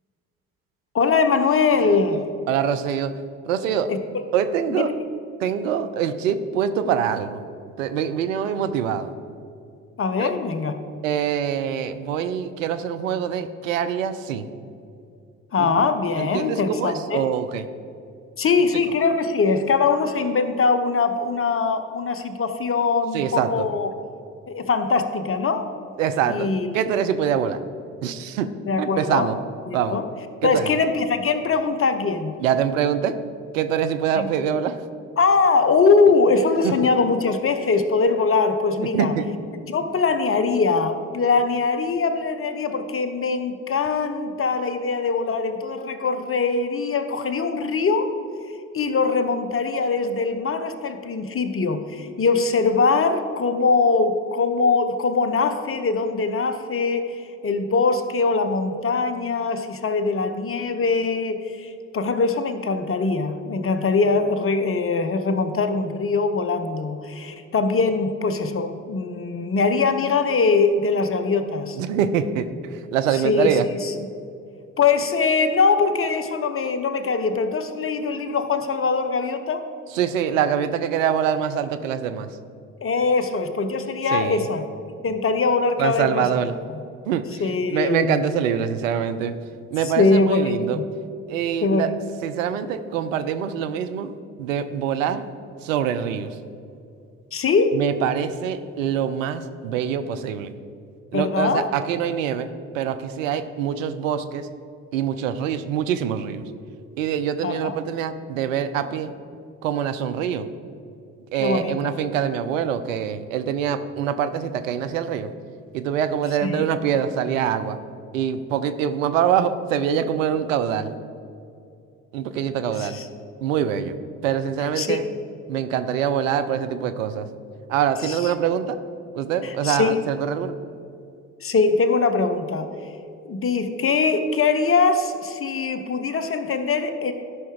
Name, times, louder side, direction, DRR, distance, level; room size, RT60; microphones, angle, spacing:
voice 1, 0.9-2.2 3.9-4.0 4.7-4.9 10.0-10.7 15.5-17.2 18.4-23.9 24.5-25.7 26.3-26.7 28.7-29.3 29.7-30.1 30.4-32.4 34.1-34.3 35.2-39.1 39.7-48.1 48.7-71.8 73.1-73.9 74.8-79.6 82.8-84.6 85.0-86.3 86.7-86.8 87.4-88.2 90.0-90.9 91.6-91.8 97.3-97.8 101.1-101.7 107.4-107.8 111.4-111.8 116.4-116.6 122.8-123.1 124.8-125.0 128.0-128.3 129.4-130.0 131.4-132.7 133.3-137.1, left 4 dB, 35° left, 9 dB, 1.0 m, -22 dB
voice 2, 2.5-3.1 3.5-3.9 4.3-4.9 5.4-7.4 7.8-9.1 10.2-10.3 11.0-14.5 15.6-15.8 16.2-17.6 23.1-23.6 26.0-26.5 26.7-27.6 28.0-28.5 28.8-29.4 29.7-30.0 30.4-30.8 32.4-33.1 33.5-34.8 36.6-36.8 38.9-39.3 71.8-73.7 79.9-82.3 84.1-84.5 85.8-86.6 87.1-87.2 87.7-89.3 89.7-90.8 91.3-91.9 92.2-94.1 94.4-95.2 95.6-96.4 97.7-100.5 101.1-102.5 102.7-104.5 104.9-106.5 107.0-109.1 109.6-110.5 111.3-115.3 115.7-117.8 118.1-120.9 122.1-123.0 123.4-124.0 124.2-125.0 125.5-127.3 127.7-128.8 129.1-130.5, right 8 dB, 80° right, 10 dB, 0.6 m, -24 dB
13.0 x 5.6 x 4.9 m, 2.5 s
hypercardioid pair, 50°, 39 cm